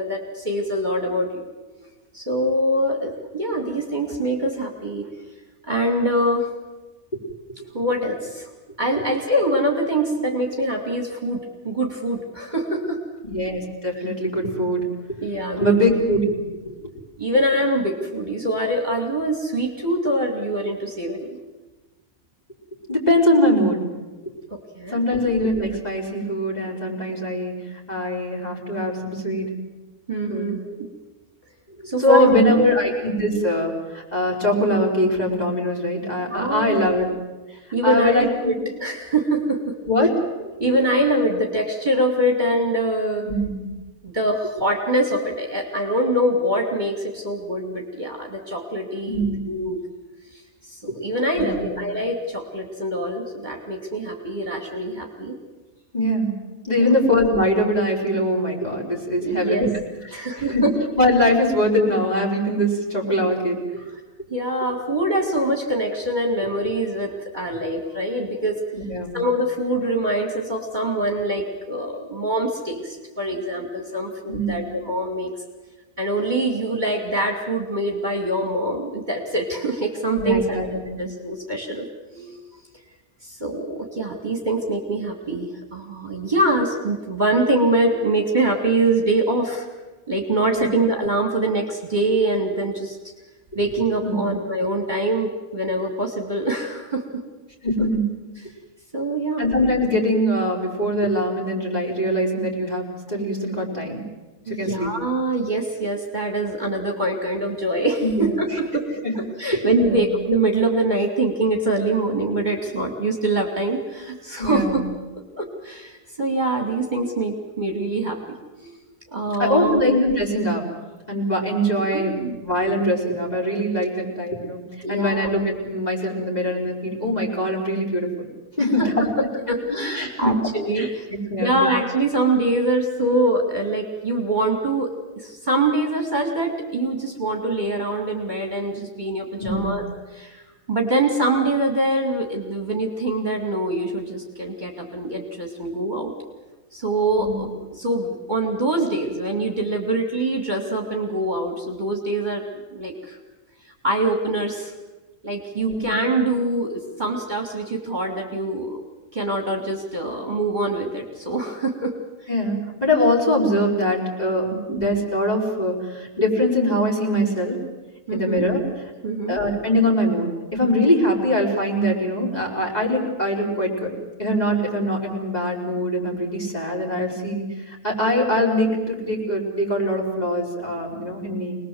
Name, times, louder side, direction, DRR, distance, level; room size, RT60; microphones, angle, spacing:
voice 1, 0.0-1.5 1.8-1.9 2.1-5.1 5.7-6.5 7.7-8.5 8.8-13.0 13.9-14.0 15.2-15.8 17.2-21.3 24.5-25.0 30.1-30.9 31.8-32.6 36.3-36.9 37.7-38.5 38.8-39.7 40.6-43.3 44.0-49.8 50.6-55.4 56.7-56.8 59.2-59.7 60.1-60.7 64.3-68.6 69.1-75.3 76.0-81.9 82.1-82.4 83.2-89.7 90.1-93.0 93.5-97.0 98.9-99.4 104.5-114.8 115.4-118.8 119.1-119.8 121.9-122.3 124.8-125.3 128.8-131.0 131.4-134.9 135.2-146.1 146.7-153.2 153.8-154.7 155.2-158.8 159.1-161.9 164.5-164.8 168.1-168.5 169.0-169.4, right 1 dB, 30° right, 1 dB, 2.5 m, -24 dB
voice 2, 13.3-14.8 15.6-16.4 16.6-16.7 22.9-23.8 24.9-27.5 27.9-29.6 30.3-30.5 32.0-37.1 37.8-38.5 39.9-40.1 43.3-43.6 49.1-49.4 51.3-51.7 55.9-56.3 56.7-59.7 60.1-60.6 61.0-63.6 67.6-67.7 68.7-69.2 74.3-74.6 80.2-81.0 90.6-90.7 93.5-93.6 94.0-94.2 97.6-98.0 99.4-104.0 104.5-104.9 108.0-108.3 109.4-110.1 114.4-114.8 119.4-120.6 121.1-124.6 124.9-128.1 128.6-129.0 130.0-130.4 130.7-131.7 139.4-139.7 147.2-147.4 155.6-155.9 162.3-167.6 168.1-168.6 169.3-173.9 174.2-181.6, left 1 dB, 30° left, -2 dB, 4.9 m, -22 dB
25.5 x 20.0 x 7.9 m, 1.2 s
omnidirectional pair, 1.5 m